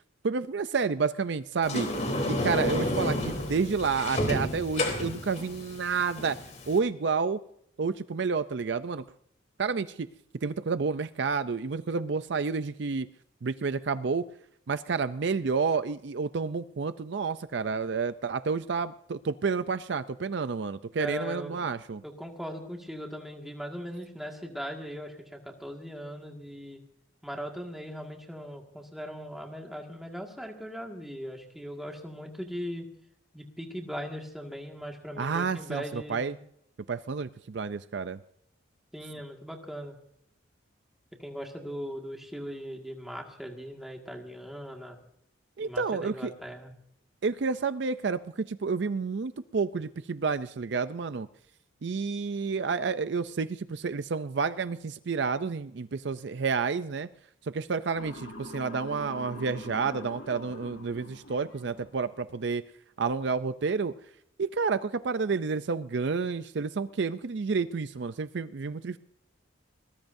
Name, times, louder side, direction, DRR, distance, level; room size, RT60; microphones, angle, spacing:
voice 1, 0.2-1.9 2.3-6.4 6.7-7.4 7.8-9.0 9.6-10.1 10.4-13.1 13.4-14.3 14.7-22.0 35.2-36.3 36.9-38.2 45.6-46.3 47.2-51.3 51.8-57.1 57.4-62.6 63.0-63.9 64.4-69.0, right 5 dB, 60° right, 12 dB, 0.5 m, -30 dB
Sliding door, 1.6-6.8, left 1 dB, 35° left, 3.4 m, -30 dB
voice 2, 21.0-21.7 22.0-26.8 27.2-32.9 33.3-36.4 38.9-40.0 41.2-45.0 45.6-46.7, equal, ahead, 1 dB, 1.9 m, -39 dB
Motor vehicle (road) / Siren, 58.0-62.1, left 1 dB, 80° left, 3.2 m, -44 dB
22.0 x 19.5 x 2.7 m, 0.71 s
head